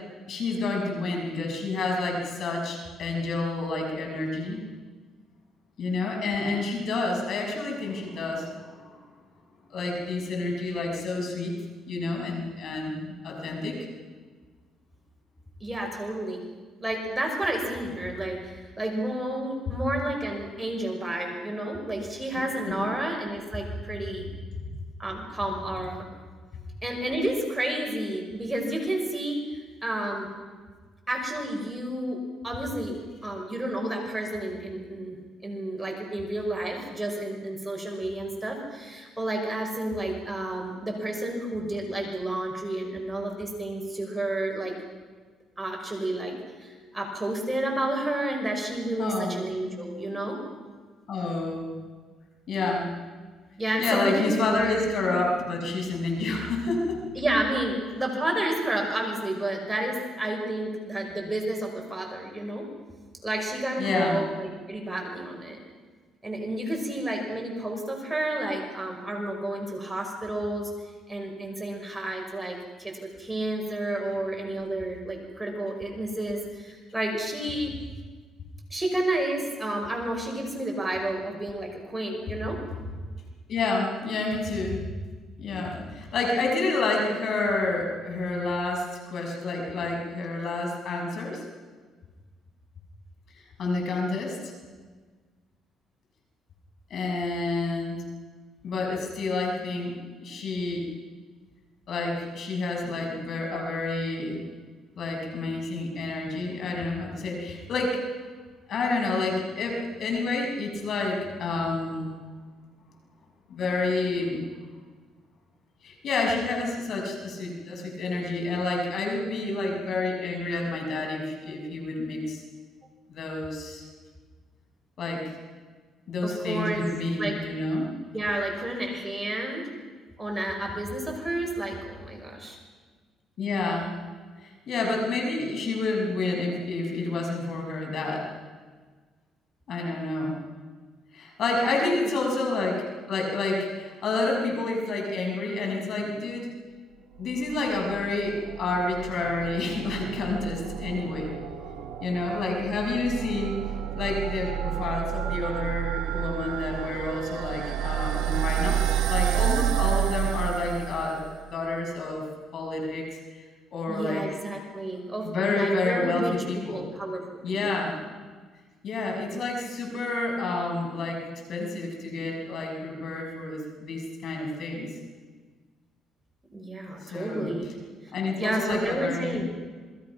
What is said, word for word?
she's going to win because she has like such angel like energy, you know, and, and she does. I actually think she does. Like this energy, like so sweet, you know, and and authentic. Yeah, totally. Like that's what I see in her. Like like more more like an angel vibe, you know? Like she has an aura and it's like pretty um calm aura. And and it is crazy because you can see um actually you obviously um you don't know that person in in, in, in like in real life, just in, in social media and stuff. Or like I've seen like um the person who did like the laundry and, and all of these things to her, like actually like uh, posted about her and that she really is such an Oh, angel, you know? oh, yeah, Yeah, and yeah. so Like his father is corrupt, but she's an angel. yeah, I mean the father is corrupt obviously, but that is I think that the business of the father, you know? Like she got involved Yeah. like pretty badly on it. And, and you could see like many posts of her, like um, I don't know, going to hospitals and, and saying hi to like kids with cancer or any other like critical illnesses. Like she she kind of is um, I don't know, she gives me the vibe of, of being like a queen, you know? Yeah, yeah, me too. Yeah, like I didn't like her her last question, like like her last answers on the contest, and but still I think she like she has like ver- a very like amazing energy. I don't know how to say it. Like I don't know, like if, anyway, it's like um very yeah, she has such a sweet, a sweet energy, and like I would be like very angry at my dad if if he would mix those like those Of things with course, me, like, you know. yeah, like putting a hand on a, a business of hers, like, oh my gosh. Yeah, yeah, but maybe she would win if if it wasn't for her dad. I don't know. Like I think it's also like like like a lot of people is like angry, and it's like, dude, this is like a very arbitrary like contest anyway. You know, like have you seen like the profiles of the other women that were also like um, the finals? Like almost all of them are like uh, daughters of politics or Yeah, like exactly. Of very like very very wealthy rich people, people. powerful people. Yeah, yeah, it's like super um like expensive to get like prepared for these kind of things. Yeah, So totally. and it's Yeah, also so like they a were very saying.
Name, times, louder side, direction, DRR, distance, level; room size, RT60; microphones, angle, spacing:
voice 1, 0.3-4.7 5.8-8.9 9.7-11.5 11.9-13.8 22.7-22.9 49.0-49.4 51.1-51.7 52.5-52.9 53.8-57.0 63.8-64.2 83.5-84.8 85.4-91.4 93.6-94.4 96.9-98.0 98.6-100.8 101.9-104.4 105.0-108.0 108.7-112.2 113.5-114.4 115.8-122.4 123.1-123.8 125.0-125.2 126.1-127.9 133.4-133.9 134.4-138.3 139.7-140.4 141.1-146.5 147.2-151.3 152.0-153.6 154.0-161.2 161.4-162.3 162.5-163.2 163.7-164.2 165.2-166.8 167.4-168.0 168.8-174.9 177.1-177.5 178.1-179.4, left 3 dB, 55° left, 1 dB, 6.3 m, -29 dB
voice 2, 15.6-16.4 16.8-24.3 25.0-26.1 26.8-29.4 29.8-30.3 31.1-44.8 45.6-50.4 53.6-54.6 55.0-55.1 57.2-62.7 63.2-65.6 66.2-70.7 71.1-77.7 78.7-82.6 126.2-126.8 127.2-127.4 128.1-129.7 130.2-132.6 141.5-142.3 163.9-166.3 166.7-167.8 176.5-177.7 178.4-179.4, right 1 dB, 10° right, 1 dB, 5.9 m, -31 dB
sound 1, 147.3-161.5, right 11 dB, 85° right, 2.0 m, -30 dB
28.5 x 21.5 x 6.1 m, 1.5 s
cardioid pair, 110°, 0 cm